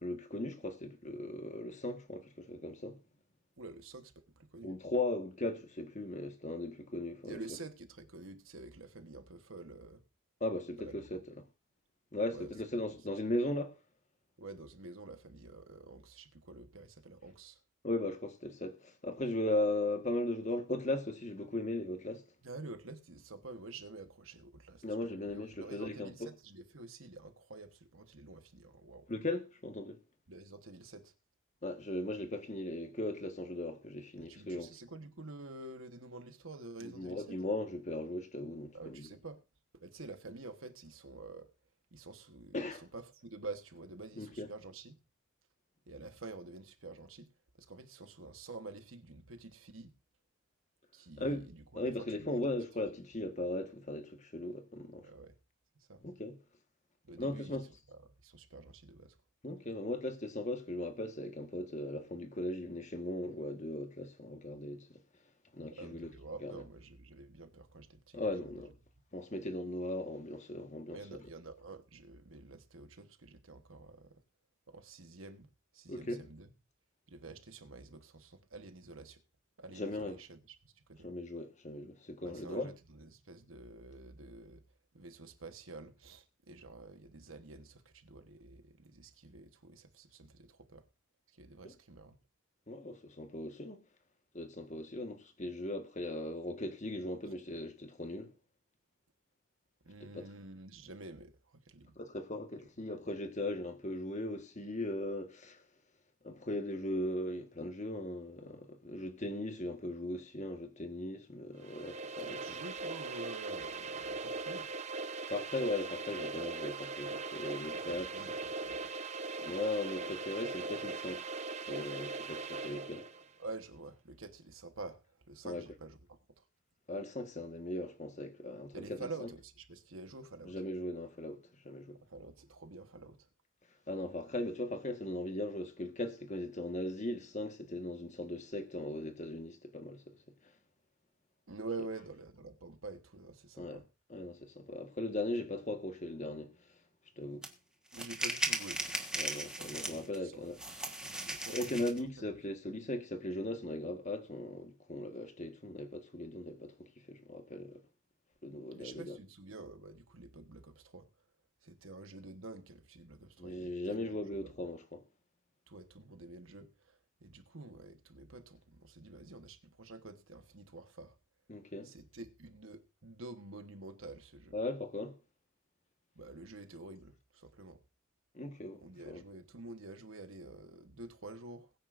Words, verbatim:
Le plus connu, je crois, c'était le, le cinq, je crois, quelque chose comme ça. Oula, le cinq, c'est pas le plus connu. Ou le trois, ou le quatre, je sais plus, mais c'était un des plus connus. Il y a le sept qui est très connu, tu sais, avec la famille un peu folle. Euh... Ah bah c'est peut-être ouais. le sept, alors. Ouais, c'était ouais, peut-être le sept dans, dans une maison, là. Ouais, dans une maison, la famille euh, Hanks, je sais plus quoi, le père, il s'appelle Hanks. Ouais, bah je crois que c'était le sept. Après, je joué à pas mal de jeux de rôle. Outlast aussi, j'ai beaucoup aimé les Outlast. Ah, les Outlast, c'est sympa, mais moi j'ai jamais accroché au Outlast. Non, moi j'ai bien aimé, je le faisais avec un pote. Je l'ai fait aussi, il est incroyable, celui par contre, il est long à finir. Wow. Lequel? Je l'ai entendu. Le Resident Evil sept. Ah, je, moi je l'ai pas fini, les que Outlast en jeu d'horreur que j'ai fini. Tu, tu sais, c'est quoi du coup le, le dénouement de l'histoire de Resident Evil sept? Dis-moi, je vais pas y rejouer, je t'avoue. Donc, ah, tu sais pas. Bah, tu sais, la famille en fait, ils sont, euh, ils sont, sous, ils sont pas fous de base, tu vois. De base, ils okay. sont super gentils. Et à la fin, ils redeviennent super gentils. Parce qu'en fait, ils sont sous un sang maléfique d'une petite fille qui. Ah oui, du coup, ah oui parce que des fois, on voit, je crois, la petite fille apparaître ou faire des trucs chelous. Ouais, ouais, c'est ça. Ok. Non, début, plus, ils, sont super, ils sont super gentils de base. Quoi. Ok, moi, Outlast, c'était sympa parce que je me rappelle, c'est avec un pote, à la fin du collège, il venait chez moi, on jouait à deux Outlast, enfin, regarder, tu sais. Il y en a un qui jouait l'autre. Moi, j'avais bien peur quand j'étais petit. Ouais, non, non. On se mettait dans le noir, ambiance. ambiance il, y en a, il y en a un, je... mais là, c'était autre chose parce que j'étais encore euh, en sixième, sixième okay. C M deux. J'avais acheté sur ma Xbox trois cent soixante Alien Isolation. Alien jamais Isolation, je sais pas si tu connais. Jamais joué, jamais joué. C'est quoi ah, un jeu d'horreur? J'étais dans une espèce de, de vaisseau spatial et genre il y a des aliens sauf que tu dois les, les esquiver et tout et ça, ça, ça me faisait trop peur. Parce qu'il y avait des vrais screamers. Ouais, c'est sympa aussi, non? Ça doit être sympa aussi, là, non? Tout ce qui est jeu, après euh, Rocket League, je joue un peu mais j'étais trop nul. J'étais mmh, pas très... Jamais aimé Rocket League. Pas très fort Rocket League. Après G T A, j'ai un peu joué aussi. Euh... Après, il y a des jeux, il y a plein de jeux. Hein. Un jeu de tennis, j'ai un peu joué aussi, un jeu de tennis. Mais voilà, parfait, ouais, parfait, j'ai bien joué. Parfait, moi, mon préféré, c'est le quatre ou le cinq. Euh, ouais, je vois. Le quatre, il est sympa. Le cinq, ouais, je l'ai pas joué par contre. Ah, le cinq, c'est un des meilleurs, je pense. Avec, euh, il y a les Fallout aussi, je sais pas si tu y as joué au Fallout. Jamais joué dans un Fallout, jamais joué. Fallout, c'est trop bien, Fallout. Ah non, Far Cry, bah, tu vois, Far Cry, ça donne envie d'y jouer parce que le quatre, c'était quand ils étaient en Asie, le cinq, c'était dans une sorte de secte hein, aux États-Unis, c'était pas mal ça aussi. Ouais, ouais, dans la, dans la pampa et tout, c'est sympa. Ouais, ouais non, c'est sympa. Après, le dernier, j'ai pas trop accroché, le dernier, je t'avoue. J'ai pas du tout joué. Ouais, ouais, je me rappelle avec, on a... avec un ami qui s'appelait Solissa et qui s'appelait Jonas, on avait grave hâte, on... du coup, on l'avait acheté et tout, on n'avait pas tous les deux, on n'avait pas trop kiffé, je me rappelle. Euh, le nouveau je sais pas si tu te souviens, euh, bah, du coup, de l'époque Black Ops trois. C'était un jeu de dingue Call of Duty Black Ops trois. J'ai jamais joué à B O trois, moi, je crois. Toi, tout le monde aimait le jeu. Et du coup, avec tous mes potes, on, on s'est dit, vas-y, on achète le prochain code. C'était Infinite Warfare. Okay. C'était une daube monumentale, ce jeu. Ah ouais, pourquoi? Bah, le jeu était horrible, tout simplement. Ok. On y a joué, tout le monde y a joué, allez, deux trois jours.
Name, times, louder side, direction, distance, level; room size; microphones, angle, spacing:
voice 1, 0.0-3.0 4.6-7.4 10.4-11.4 12.1-13.7 17.8-22.2 24.8-26.1 29.1-30.0 31.6-34.7 36.8-39.1 42.5-42.8 44.2-44.5 51.2-51.4 51.7-55.1 56.0-56.4 57.2-57.6 59.4-64.9 65.5-66.1 66.4-66.5 68.1-68.7 69.1-71.0 75.9-76.2 79.7-80.2 81.0-82.7 91.6-91.7 92.7-93.8 94.3-98.3 100.1-100.2 101.9-105.6 106.2-112.6 115.3-118.1 119.4-121.2 121.7-123.1 125.4-125.6 126.9-129.3 130.4-132.0 133.9-140.1 143.6-143.8 144.1-146.5 147.2-147.5 149.2-150.6 151.5-157.8 158.4-159.2 163.4-165.0 171.5-171.9 174.5-175.2 178.3-179.2, left 1 dB, 35° left, 1.5 m, -38 dB
voice 2, 3.6-4.8 7.2-10.0 10.8-11.2 12.3-12.5 14.4-17.6 22.4-29.1 30.3-31.1 34.3-37.4 38.7-39.4 39.8-41.5 41.9-45.0 45.9-49.9 50.9-52.4 55.0-55.4 55.9-56.0 57.0-57.6 57.9-59.2 65.7-68.5 70.9-74.2 74.7-76.5 77.1-79.2 79.6-81.1 82.2-84.6 84.9-90.8 91.3-92.2 99.8-102.0 112.2-114.7 117.7-118.9 123.4-126.4 128.7-130.5 132.0-133.3 141.5-143.9 147.9-148.9 149.6-150.4 150.7-151.9 158.7-161.1 161.6-164.5 165.7-171.2 171.8-174.6 176.1-177.8 178.8-181.8, right 3 dB, 70° right, 1.2 m, -49 dB
sound 1, 111.6-123.2, right 3 dB, 35° right, 0.8 m, -40 dB
sound 2, 147.4-147.5 147.9-150.2 150.6-152.0, right 1 dB, 5° right, 1.4 m, -37 dB
21.5 x 9.3 x 2.6 m
head